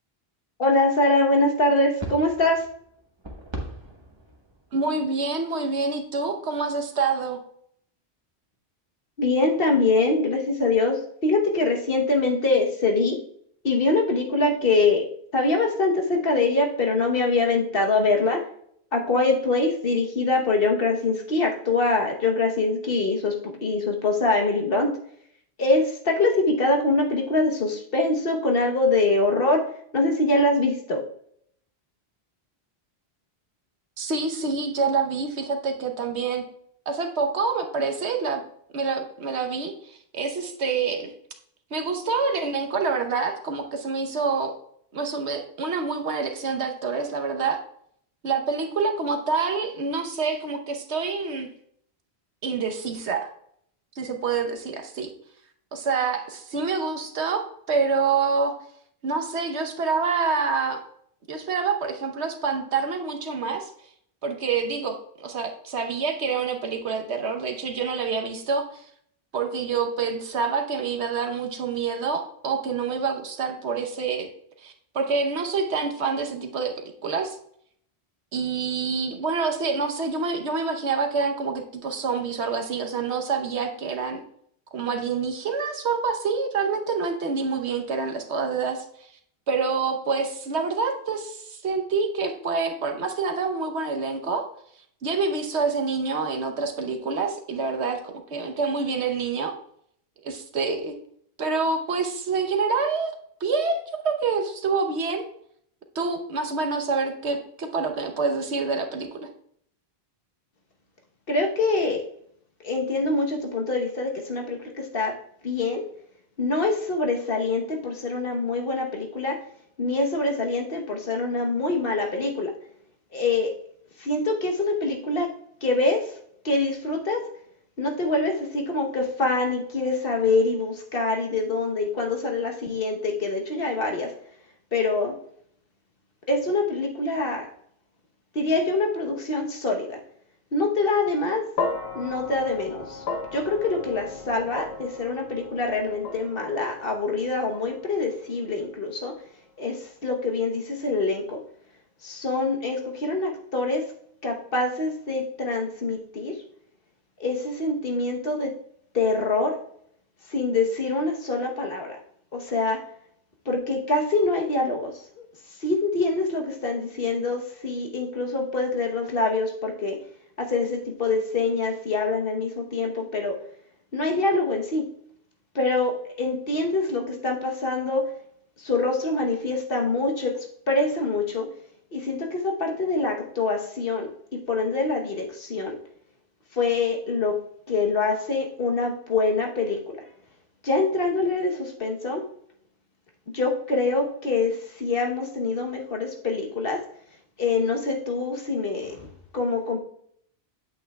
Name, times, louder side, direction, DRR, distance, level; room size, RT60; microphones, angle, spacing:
voice 1, 0.6-2.6 9.2-13.2 13.6-15.1 15.3-18.4 18.9-24.9 25.6-29.6 29.9-31.0 111.3-112.0 112.6-115.2 115.4-115.8 116.4-119.4 119.8-122.5 123.1-123.5 124.0-125.3 125.6-126.1 126.4-127.2 127.8-134.1 134.7-135.1 136.3-137.5 138.3-140.0 140.5-141.5 141.9-143.0 143.3-149.1 149.6-151.4 152.0-153.9 154.2-156.4 157.2-158.5 158.9-159.6 160.3-162.0 162.3-162.8 163.4-165.2 165.6-170.0 170.4-173.4 173.9-174.9 175.5-178.1 178.6-181.5 181.9-185.8 186.5-187.4 187.7-190.0 190.6-192.2 193.3-196.8 197.4-199.1 199.3-199.8, left 3 dB, 60° left, 2 dB, 1.3 m, -24 dB
sound 1, 2.0-5.3, right 2 dB, 25° right, 1.1 m, -39 dB
voice 2, 4.7-7.4 34.0-36.4 36.9-38.4 38.7-41.1 41.7-44.5 44.9-47.6 48.2-51.5 52.4-53.3 54.0-55.1 55.7-58.5 59.0-60.8 61.3-63.7 64.2-68.8 69.3-74.3 74.6-76.7 77.0-77.4 78.3-84.2 84.7-88.8 89.5-94.5 95.0-99.5 100.2-100.9 101.4-103.1 103.4-105.2 105.9-109.3, right 4 dB, 85° right, 5 dB, 1.2 m, -27 dB
sound 2, 141.6-149.9, left 3 dB, 80° left, 1.1 m, -36 dB
8.7 x 8.3 x 2.3 m, 0.66 s
omnidirectional pair, 1.1 m